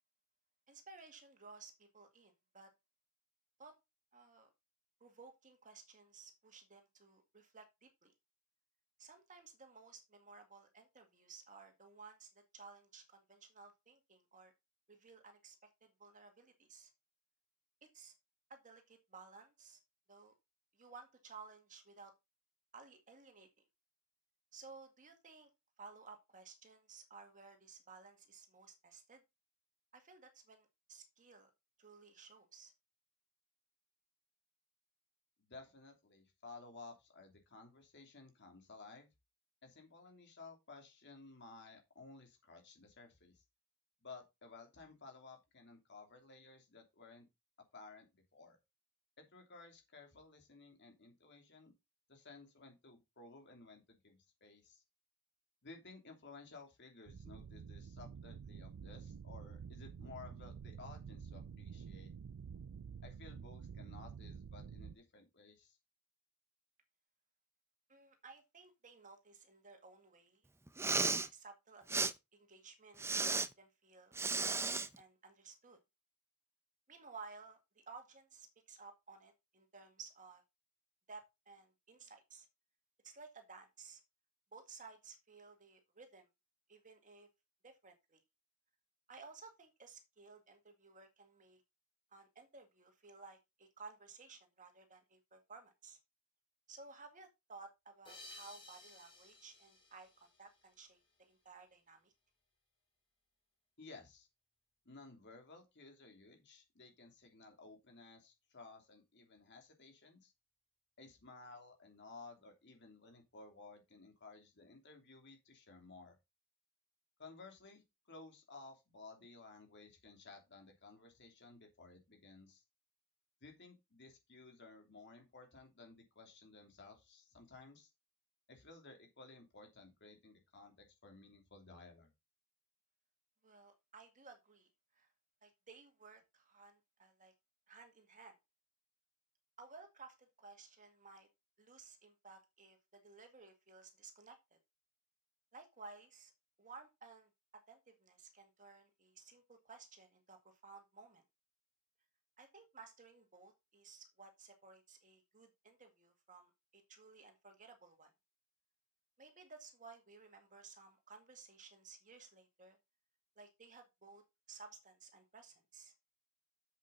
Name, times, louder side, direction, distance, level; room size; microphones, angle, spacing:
voice 1, 0.7-2.7 3.6-3.8 4.1-4.5 5.0-8.1 9.0-14.5 14.9-16.9 17.9-18.1 18.5-19.8 20.1-20.3 20.7-22.1 22.7-23.5 24.5-25.5 25.8-29.2 29.9-31.5 31.8-32.7 67.9-70.4 71.1-71.9 72.3-75.8 76.9-80.4 81.1-82.5 83.0-84.0 84.5-86.3 86.7-87.3 87.6-88.2 89.1-91.6 92.1-96.0 96.7-102.1 133.4-134.7 134.9-135.1 135.4-137.3 137.7-138.4 139.6-141.3 141.6-144.6 145.5-146.3 146.6-151.2 152.4-158.1 159.2-162.8 163.4-165.9, right 4 dB, 35° right, 2.0 m, -57 dB
voice 2, 35.4-39.1 39.6-43.4 44.0-47.3 47.7-48.6 49.2-51.7 52.1-54.8 55.6-62.1 63.0-65.8 103.8-104.3 104.8-110.3 111.0-116.2 117.2-122.6 123.4-127.9 128.5-132.1, left 3 dB, 50° left, 2.9 m, -56 dB
sound 1, 57.1-64.9, right 6 dB, 80° right, 0.4 m, -50 dB
Respiratory sounds, 70.7-71.3 71.9-72.1 73.0-73.5 74.1-74.9, right 4 dB, 10° right, 0.6 m, -34 dB
sound 2, 98.1-101.1, left 2 dB, 25° left, 3.1 m, -57 dB
7.6 x 7.6 x 4.0 m
head